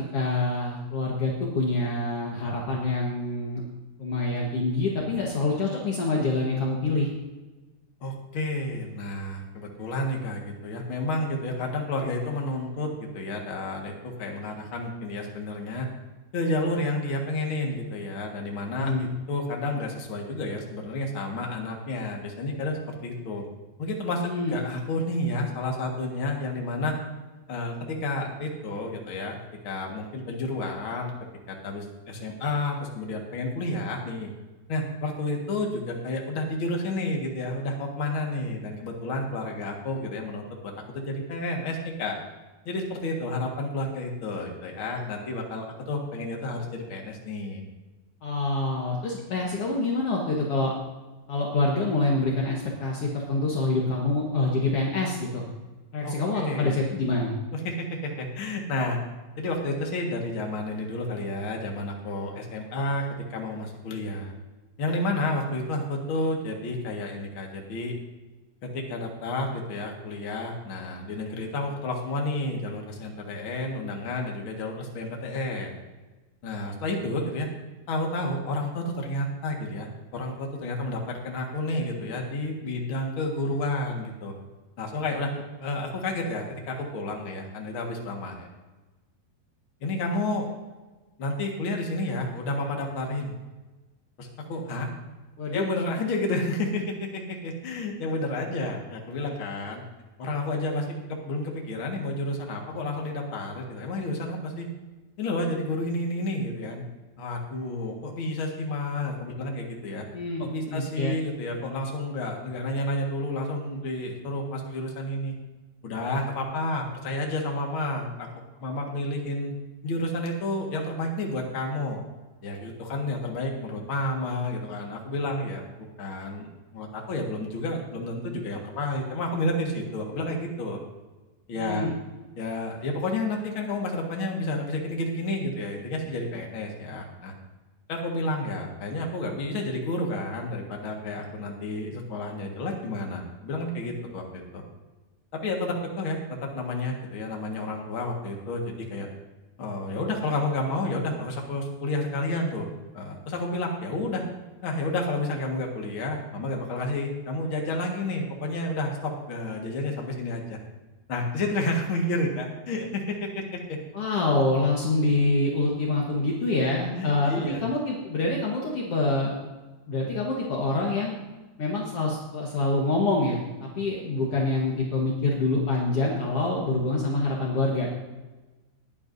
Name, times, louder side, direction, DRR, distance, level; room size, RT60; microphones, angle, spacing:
voice 1, 0.1-3.6 4.0-7.1 18.8-19.1 24.2-24.5 48.2-50.7 51.3-55.5 55.9-57.3 95.4-95.7 110.1-111.1 131.6-131.9 163.9-169.4 169.9-171.1 171.6-178.0, left 2 dB, 65° left, -2 dB, 1.5 m, -26 dB
voice 2, 8.0-15.9 16.3-23.4 23.8-27.0 27.5-29.3 29.6-31.1 31.5-34.3 34.7-42.2 42.6-47.6 56.0-56.8 57.5-59.0 59.4-64.3 64.8-67.9 68.6-75.7 76.4-77.5 77.9-84.3 84.8-88.5 89.8-90.5 91.2-93.4 94.2-94.9 95.5-99.8 100.2-104.7 105.2-106.8 107.2-110.0 110.4-115.3 115.8-118.3 118.6-119.5 119.8-122.0 122.4-125.6 126.0-126.5 126.7-130.8 131.5-131.9 132.4-137.3 137.9-144.6 145.3-146.2 146.5-149.1 149.6-152.7 152.9-154.2 154.6-160.6 161.1-163.8 164.4-164.5 166.9-167.6, left 2 dB, 50° left, 1 dB, 1.6 m, -30 dB
19.5 x 10.5 x 2.7 m, 1.2 s
omnidirectional pair, 4.8 m